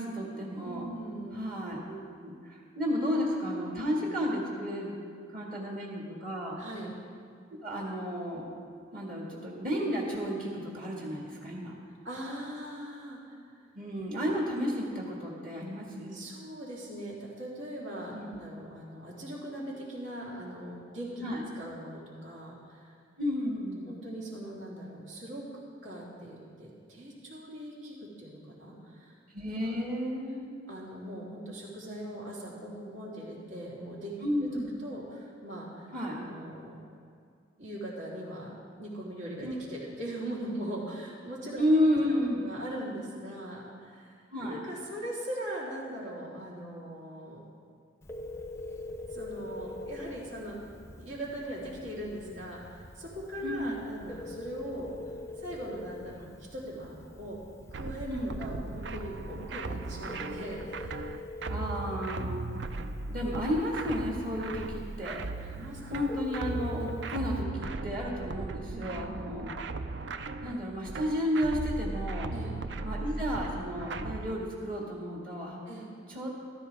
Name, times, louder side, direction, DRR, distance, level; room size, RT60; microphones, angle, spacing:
voice 1, 0.0-0.9 1.3-4.9 5.3-6.6 7.6-8.5 8.9-11.7 13.7-16.3 18.1-18.4 21.2-21.4 23.2-23.9 29.3-30.5 34.2-34.8 35.9-36.2 39.4-39.5 41.6-42.5 44.3-44.6 53.4-53.8 58.0-58.4 61.5-62.5 63.1-65.2 65.9-69.5 69.8-70.2 70.4-72.4 72.8-75.6 76.1-76.3, equal, 45° right, -3 dB, 2.0 m, -32 dB
voice 2, 0.6-1.4 6.6-6.9 12.0-13.7 16.1-21.2 21.6-22.9 23.9-25.4 25.8-29.2 29.6-29.7 30.7-34.2 34.8-35.9 36.2-36.8 37.6-38.5 38.8-41.6 42.4-47.4 49.1-50.6 51.0-55.1 55.4-57.4 57.7-61.2 62.0-62.7 65.4-66.0 66.5-66.6 68.7-69.0 72.3-72.6 75.7-75.9, right 1 dB, 80° right, -5 dB, 3.6 m, -40 dB
Telephone, 48.0-67.4, left 2 dB, 15° left, 0.5 m, -45 dB
sound 1, 57.7-74.3, right 3 dB, 65° right, 0.5 m, -37 dB
15.5 x 13.5 x 3.5 m, 2.2 s
head